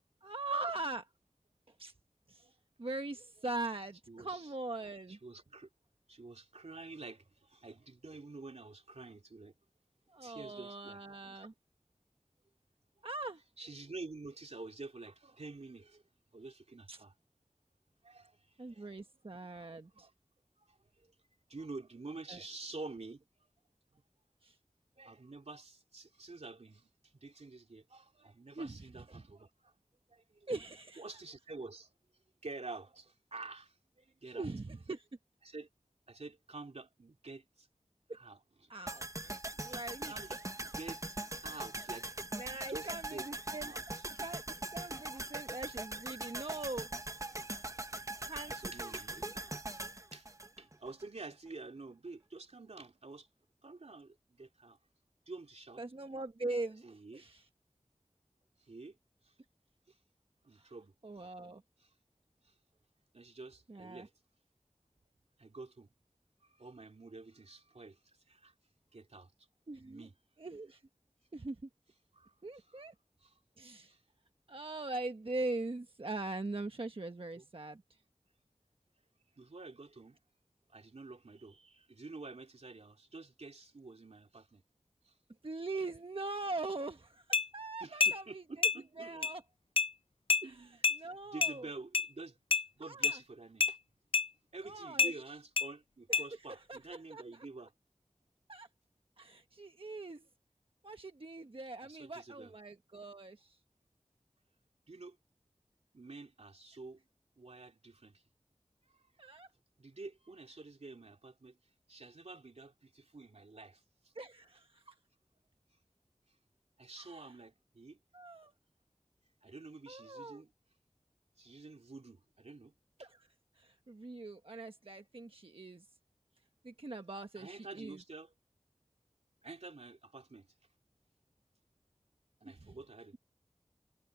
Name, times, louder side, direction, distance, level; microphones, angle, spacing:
voice 1, 0.2-1.0 1.8-1.9 2.3-5.2 10.1-11.5 13.0-13.4 16.9-17.0 18.6-20.1 22.3-22.4 24.4-24.6 28.6-28.8 29.1-29.2 30.5-31.0 34.3-35.1 38.7-39.1 39.6-40.2 42.4-43.7 44.2-46.9 48.2-48.5 55.8-56.9 57.1-57.4 60.6-60.7 61.0-61.6 63.7-64.1 69.7-70.1 70.4-70.8 71.3-71.7 72.4-72.9 73.6-74.0 74.5-78.0 85.4-88.7 89.0-89.4 90.4-90.7 90.9-91.7 92.8-93.2 94.6-95.1 96.1-96.2 96.5-96.8 97.1-97.4 98.5-98.7 99.2-100.3 100.8-103.6 109.2-109.5 114.1-115.0 117.0-117.3 118.1-118.5 119.9-120.4 123.0-123.3 123.5-125.9 126.6-128.0 132.4-132.8, right 2 dB, 55° right, 1.2 m, -42 dB
voice 2, 4.1-4.5 5.1-5.7 6.1-9.6 10.2-11.0 11.3-11.5 13.6-16.0 16.3-17.1 18.0-18.4 18.7-18.9 19.5-20.1 20.6-21.1 21.5-23.5 25.0-29.7 30.1-30.6 31.0-31.9 32.4-34.5 35.4-35.7 36.1-37.7 38.1-38.7 39.5-39.6 40.0-40.4 40.7-41.2 41.4-42.1 42.7-43.2 43.6-43.8 48.5-49.6 50.1-50.3 50.6-53.3 53.6-54.8 55.3-55.8 56.8-57.3 58.6-59.0 59.2-59.3 59.9-60.0 60.4-61.3 61.8-61.9 62.4-62.5 63.1-64.1 65.4-65.9 66.4-68.5 68.9-69.3 69.9-70.1 72.1-72.8 73.2-73.3 73.9-74.0 77.4-77.5 79.4-80.2 80.7-84.6 85.0-85.1 87.8-89.3 90.4-92.4 92.7-93.8 94.5-97.7 101.8-102.5 104.9-105.2 105.9-107.0 107.4-108.2 108.9-109.1 109.8-111.6 111.9-114.1 116.8-118.0 119.4-120.5 121.4-122.7 127.4-128.3 129.4-130.5 132.4-133.2, right 3 dB, 80° right, 3.0 m, -49 dB
sound 1, 38.9-51.0 51.3-51.4, right 2 dB, 30° right, 1.1 m, -42 dB
sound 2, 87.3-87.5 88.0-88.2 88.6-88.8 89.2-89.3 89.8-89.9 90.3-90.4 90.8-91.0 91.4-91.5 91.9-92.1 92.5-92.6 93.0-93.2 93.6-93.7 94.1-94.3 95.0-95.1 95.6-95.7 96.1-96.3, left 5 dB, 60° left, 0.5 m, -28 dB
wide cardioid pair, 45°, 11 cm